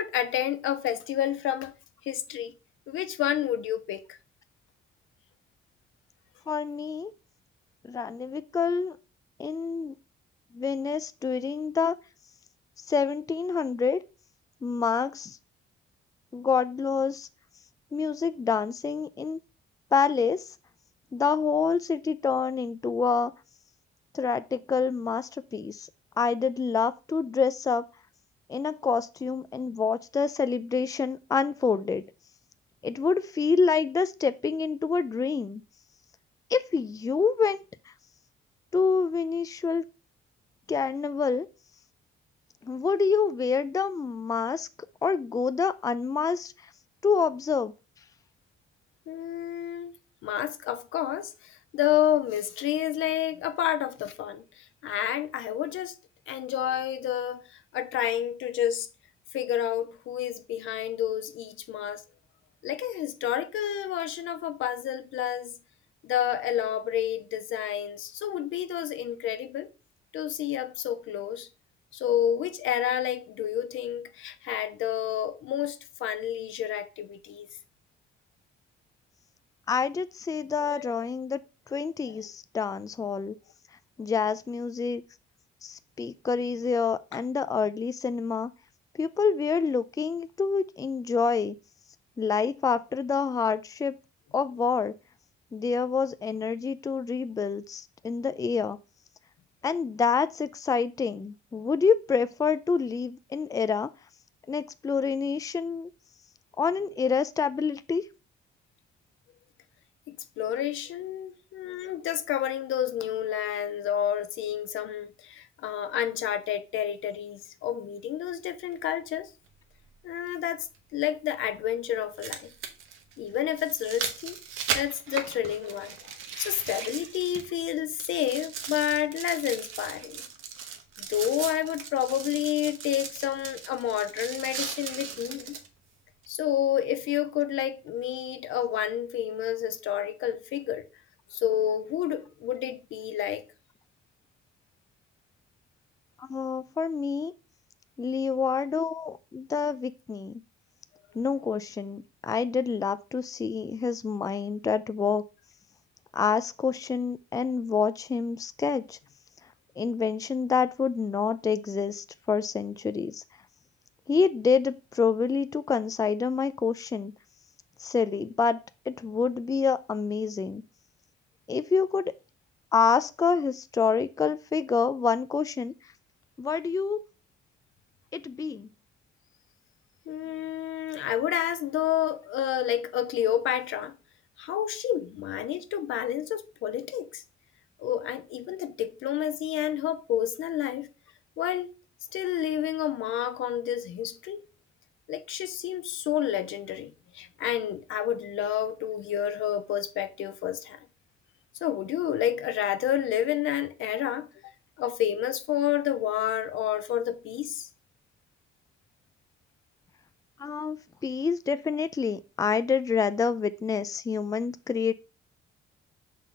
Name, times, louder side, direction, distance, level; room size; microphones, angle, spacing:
voice 1, 0.0-1.7 2.0-2.5 2.9-4.2 49.1-49.9 50.2-55.9 56.3-57.4 57.7-58.9 59.3-62.0 62.6-65.5 66.0-69.7 70.1-71.5 71.9-77.5 80.7-80.9 82.2-82.3 110.1-119.3 120.0-120.7 120.9-122.5 123.2-124.4 124.7-130.3 131.0-135.6 136.3-140.9 141.3-143.4 180.1-183.9 184.4-187.2 187.8-190.9 191.4-191.7 192.1-194.4 195.1-200.8 201.6-204.3 204.8-207.7, left 11 dB, 80° left, 0.7 m, -29 dB
voice 2, 6.5-7.1 7.8-9.0 9.4-9.9 10.5-12.0 12.9-14.0 14.6-15.4 16.3-17.3 17.9-19.4 19.9-20.5 21.1-23.3 24.1-25.9 26.2-27.9 28.5-32.0 32.8-35.6 36.5-37.9 38.7-39.8 40.7-41.5 42.6-44.7 45.0-46.5 47.0-47.7 79.7-81.4 81.7-83.3 84.0-85.0 85.6-88.5 89.0-91.6 92.2-93.9 94.3-94.9 95.5-98.8 99.6-103.9 104.5-105.9 106.6-108.0 146.2-147.3 148.0-150.4 151.1-155.2 156.1-159.0 159.8-163.2 164.1-167.1 167.8-168.6 168.9-170.6 171.5-172.1 172.7-175.7 176.4-177.0 178.1-178.7 210.4-214.9, left 5 dB, 15° left, 0.3 m, -27 dB
Opening Lindt Chocolate Bar, 118.7-118.8 120.7-120.8 122.0-127.7 128.0-135.7 136.2-136.3, right 7 dB, 85° right, 1.1 m, -37 dB
6.0 x 4.2 x 3.8 m
cardioid pair, 90°, 20 cm